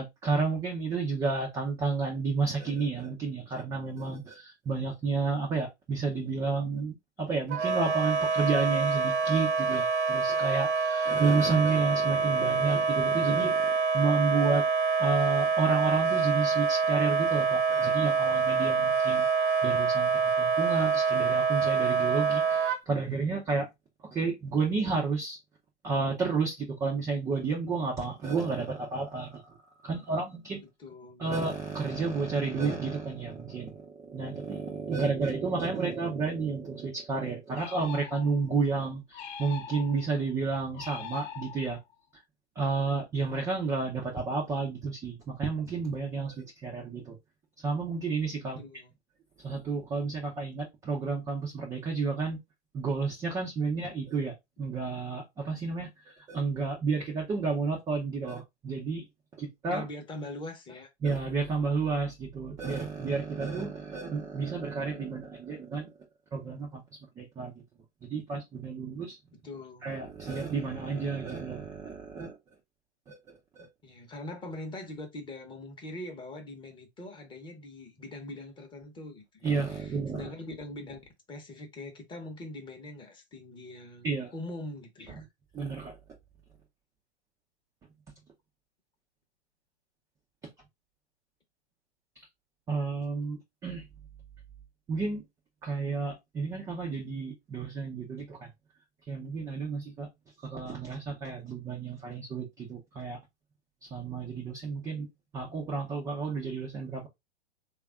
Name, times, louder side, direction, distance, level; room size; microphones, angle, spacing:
voice 1, 0.0-14.6 15.0-19.3 19.6-20.1 20.4-23.7 24.1-25.4 25.8-29.6 29.8-30.6 31.2-41.8 42.6-47.2 47.6-48.6 49.4-52.4 52.7-59.1 59.4-59.8 61.0-65.9 66.3-66.8 67.2-67.5 68.0-69.2 69.8-72.3 73.1-73.2 73.6-73.7 79.4-80.3 84.0-84.3 85.5-85.9 92.7-93.8 94.9-95.2 95.6-98.5 99.1-100.1 100.4-103.2 103.8-105.1 105.3-107.1, right 4 dB, 10° right, 0.4 m, -31 dB
Wind instrument woodwind instrument, 7.5-22.8, right 5 dB, 80° right, 1.0 m, -26 dB
voice 2, 30.8-31.3 48.6-48.9 59.7-60.9 69.3-69.9 73.8-81.0 81.3-85.3, left 1 dB, 15° left, 0.8 m, -42 dB
sound 1, 37.5-38.6 39.1-40.2 40.7-41.9, left 9 dB, 40° left, 0.7 m, -42 dB
3.3 x 2.4 x 3.3 m
hypercardioid pair, 115°, 34 cm